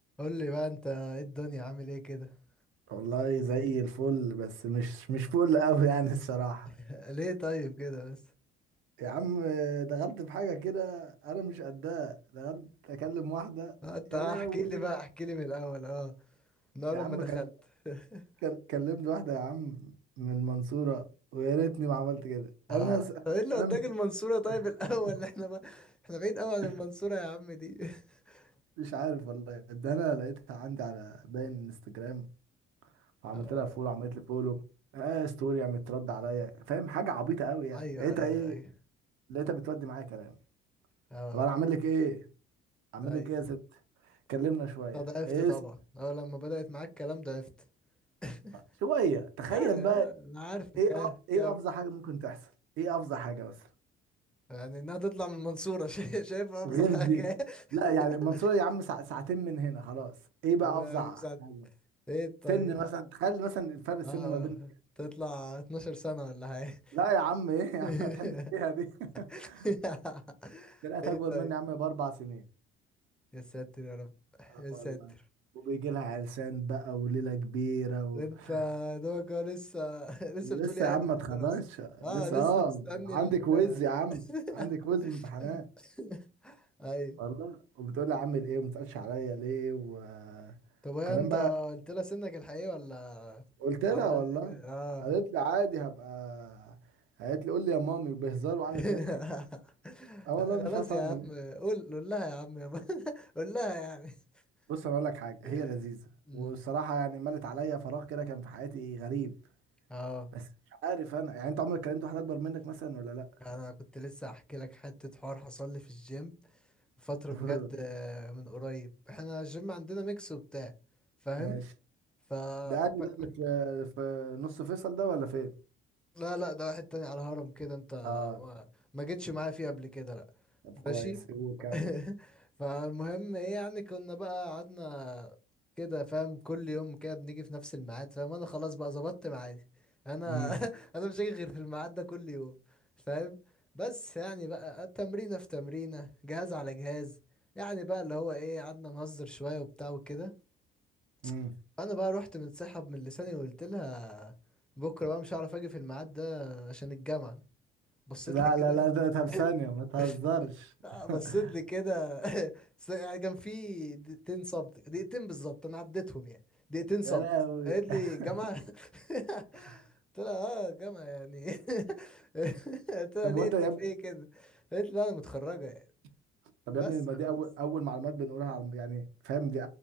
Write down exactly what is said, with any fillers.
قول لي بقى انت ايه الدنيا عامل ايه كده؟ والله زي الفل، بس مش مش فل قوي يعني الصراحة. ليه طيب كده بس؟ يا عم، دخلت في حاجة كده. أنا مش قدها، دخلت أكلم واحدة اه انت يا احكي لي بقى، لهوي. احكي لي من الاول. اه من اول يا لما عم كان دخلت. كان كلمت واحدة يا عم من المنصورة، ويا ريتني ما عملت كده. أنا س... اه طب ايه اللي وداك أنا المنصورة طيب الاول؟ احنا بقى احنا بعيد قوي عن المنصورة يا عم دي. مش عارف والله. ده أنا لقيتها عندي على باين انستجرام، وعملت لها اه فولو، عملت لي فولو، آه ستوري، قامت ترد عليا. فاهم؟ حاجة عبيطة قوي يعني. ايوه لقيتها ايوه إيه؟ ايوه لقيتها بتودي معايا كلام. طب أنا اه أعمل لك إيه؟ أعمل لك إيه يا ايوه. ست؟ اتكلمنا شوية ضعفت ايه. طبعا، اه لما بدأت معاك كلام ضعفت. شوية تخيل ايوه بقى. انا عارفك. ايه أ- اه ايه كم افظع حاجة ممكن تحصل؟ ايه افظع حاجة مثلا؟ يعني انها تطلع من المنصورة. شايف شايف ابسط غير دي. حاجة. لا يعني المنصورة يا عم ساع- ساعتين من هنا خلاص. ايه بقى تمام افظع ساعة. حاجة؟ ايه سن طيب؟ مثلا، تخيل مثلا الفرق السن ما اه بين. تطلع اتناشر سنة ولا حاجة. لا يا عم، ايه يا عم هتعمل فيها دي؟ طلعت ايه اكبر مني يا طيب؟ عم باربع سنين. يا ساتر يا رب. اه يا والله. ساتر. وبيجي لها عرسان بقى وليلة كبيرة و... انت دوكا لسه لسه بتقول ولسه يا يا عم ما قد خلاص. اتخرجش. اه لسه لسه اه مستني عندي ال كويز يا عم، عندي كويز امتحانات. اي. والله. وبتقول لي عامل ايه وما تسالش عليا ليه طب هي وكمان انت بقى. قلت لها سنك الحقيقي ولا قلت ولا لها عملت والله. ايه؟ اه. قالت لي عادي هبقى. قالت لي قول لي يا مامي بهزار وعادي هقول. اه والله مش خلاص عارف يا اعمل عم. ايه. قول قول لها يا عم يا م- قول لها يعني. بص انا اقول لك حاجه، هي لذيذه مم. والصراحه يعني ملت عليا فراغ كده كان في حياتي غريب. اه بس مش عارف انا يعني، انت عمرك كلمت واحد اكبر منك مثلا ولا لا؟ انا كنت لسه احكي لك حته حوار حصل لي في الجيم فتره بجد. آه، من قريب احنا الجيم عندنا ميكس وبتاع، فاهم؟ ماشي. ف ده قال ده اللي في في نص فيصل ده ولا فين؟ لا لا ده واحد تاني على هرم كده. انت اه. ما, ما جيتش معايا فيه قبل كده لا. طب ماشي. كويس، سيبوه كمل. فالمهم ايه يعني كنا بقى قعدنا كده فاهم، كل يوم كده بنيجي في نفس الميعاد فاهم. انا خلاص بقى ظبطت ميعادي. انا امم. انا مش هاجي غير في الميعاد ده كل يوم، فاهم؟ بس يعني بقى تمرينه في تمرينه، جهاز على جهاز، يعني بقى اللي هو ايه قعدنا نهزر شويه وبتاع وكده. امم. انا بقى رحت متسحب من لساني وقلت لها بكره بقى مش هعرف اجي في الميعاد ده عشان الجامعه. بصيت لي لا لا لا، كده. ده طب ثانيه ما تهزرش. لا، بصيت لي كده. س- يعني كان في دقيقتين صبر، دقيقتين بالظبط انا عديتهم يعني. دقيقتين يا صبر. لهوي. قالت لي جامعه. قلت لها اه جامعه يعني. قلت لها طب ليه وانت يا انت في ابني؟ ايه كده؟ قالت لي لا انا متخرجه يعني. طب يا ابني، بس ما دي اول خلاص. اول معلومات بنقولها عن- يعني فاهم دي.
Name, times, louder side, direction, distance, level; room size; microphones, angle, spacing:
voice 1, 0.2-2.3 6.9-8.2 13.8-16.1 16.7-17.5 17.9-18.2 22.7-28.5 33.3-33.8 37.7-38.6 41.1-41.5 43.0-43.3 44.9-47.5 48.2-48.6 49.5-51.6 54.5-58.4 60.6-61.4 62.1-62.8 64.0-64.7 65.0-67.0 67.8-68.5 69.3-71.5 73.3-74.1 74.4-75.2 78.1-81.0 81.3-81.5 82.0-83.8 84.3-84.7 85.0-85.1 85.4-87.2 90.8-93.4 93.9-95.1 98.7-104.1 105.4-105.8 106.3-106.6 109.9-110.3 113.4-116.3 117.0-120.7 121.3-121.6 122.3-122.8 126.2-128.6 128.9-130.2 130.8-131.2 131.7-135.4 135.8-139.6 140.1-142.6 143.1-143.4 143.7-147.1 147.6-150.3 151.2-151.3 151.8-154.3 154.8-157.4 158.1-158.8 159.3-159.5 160.0-160.1 160.8-166.4 166.7-167.3 167.7-173.5 173.8-175.8 176.7-176.9, equal, 5° left, 0.4 m, -37 dB
voice 2, 2.9-6.7 9.0-13.7 14.1-14.9 16.9-17.4 18.4-19.9 20.2-21.1 21.3-23.1 23.5-23.8 28.8-32.3 33.2-34.6 34.9-38.6 39.3-40.3 41.3-42.2 42.9-43.6 44.3-45.0 45.2-45.6 48.8-50.1 50.8-52.4 52.8-53.5 56.6-57.2 57.7-60.1 60.4-61.6 62.5-64.6 66.9-69.1 69.4-69.7 70.8-72.4 74.5-75.1 75.5-78.6 80.4-84.2 84.6-85.7 87.2-90.5 91.1-91.5 93.6-94.6 95.0-96.8 97.2-99.0 100.3-101.3 104.7-106.0 106.3-109.3 110.3-110.4 110.8-113.3 117.4-117.7 121.4-121.6 122.7-125.5 128.0-128.4 130.6-131.8 140.3-140.5 151.2-151.5 158.3-160.7 161.1-161.4 167.1-168.3 173.2-173.8 176.7-179.7, right 6 dB, 70° right, 0.6 m, -32 dB
2.7 x 2.5 x 2.3 m
cardioid pair, 100°, 21 cm